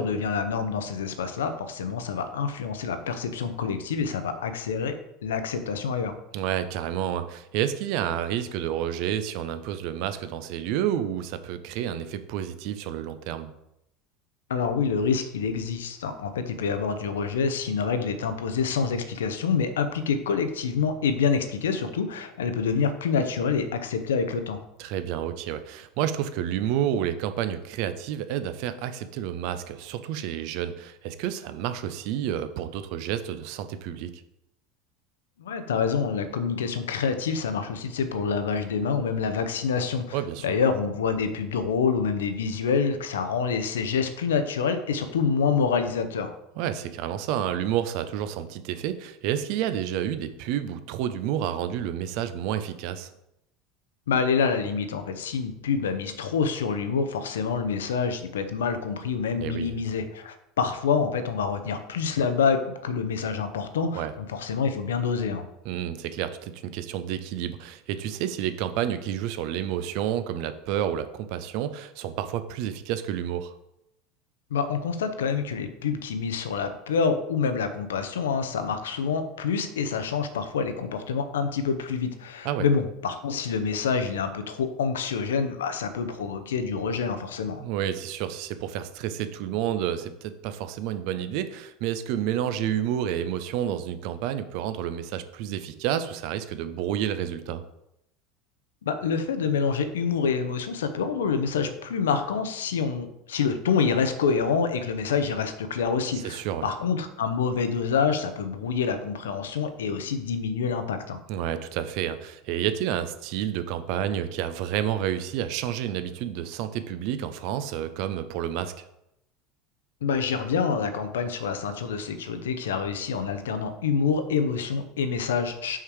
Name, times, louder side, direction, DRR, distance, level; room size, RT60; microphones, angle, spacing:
voice 1, 0.0-5.0 5.2-6.1 14.5-24.6 35.4-46.3 54.1-65.5 74.5-87.6 98.8-111.2 120.0-125.8, left 6 dB, 70° left, 9 dB, 0.7 m, -27 dB
voice 2, 6.3-13.5 24.8-34.1 40.1-40.5 46.6-53.1 59.4-59.8 63.9-64.1 65.6-73.5 82.4-82.7 87.6-97.6 106.1-106.7 111.3-118.7, right 10 dB, 55° right, 10 dB, 0.6 m, -30 dB
5.6 x 4.8 x 4.8 m, 0.83 s
figure-of-eight pair, 75°, 0 cm